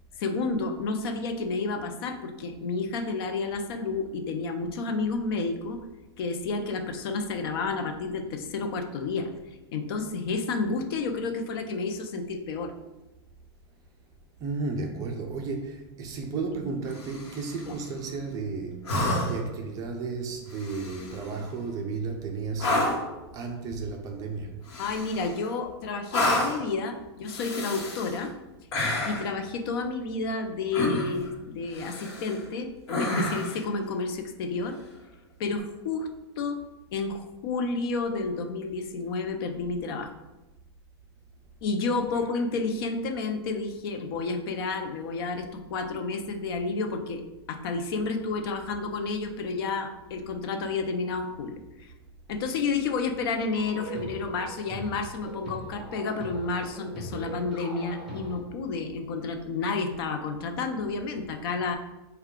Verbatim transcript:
Segundo, no sabía qué me iba a pasar porque mi hija es del área de la salud y tenía muchos amigos médicos que decían que las personas se agravaban a partir del tercer o cuarto día. Entonces, esa angustia yo creo que fue la que me hizo sentir peor. Mm, de acuerdo. Oye, si puedo preguntarte, ¿qué circunstancia de, de actividades, de trabajo, de vida tenías antes de la pandemia? Ay, mira, yo trabajé toda mi vida, yo soy traductora y trabajé toda mi vida de, de asistente, me especialicé como en comercio exterior, pero justo en julio del dos mil diecinueve perdí mi trabajo. Y yo poco inteligentemente dije, voy a esperar, me voy a dar estos cuatro meses de alivio porque hasta diciembre estuve trabajando con ellos, pero ya el contrato había terminado en julio. Entonces yo dije, voy a esperar enero, febrero, marzo, ya en marzo me pongo a buscar pega, pero en marzo empezó la pandemia y no pude encontrar, nadie estaba contratando, obviamente. Acá la,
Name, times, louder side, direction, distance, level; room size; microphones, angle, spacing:
voice 1, 0.2-5.8 6.2-9.3 9.7-12.7 17.7-17.8 24.8-28.3 29.0-34.8 35.4-36.1 36.4-36.6 36.9-40.1 41.6-47.2 47.5-51.5 51.8-51.9 52.3-61.8, left 4 dB, 65° left, 0.6 m, -30 dB
voice 2, 14.4-18.9 19.2-22.7 23.3-24.5, right 4 dB, 25° right, 0.4 m, -33 dB
sound 1, 16.9-17.6 18.8-19.5 20.5-21.3 22.6-23.1 24.7-25.4 26.1-26.7 27.3-28.2 28.7-29.3 30.7-31.3 31.7-32.4 32.9-33.6 35.5-35.6, left 1 dB, 80° left, 1.1 m, -29 dB
sound 2, 53.4-58.4, right 2 dB, ahead, 1.3 m, -41 dB
4.4 x 2.3 x 3.6 m
supercardioid pair, 150°, 14 cm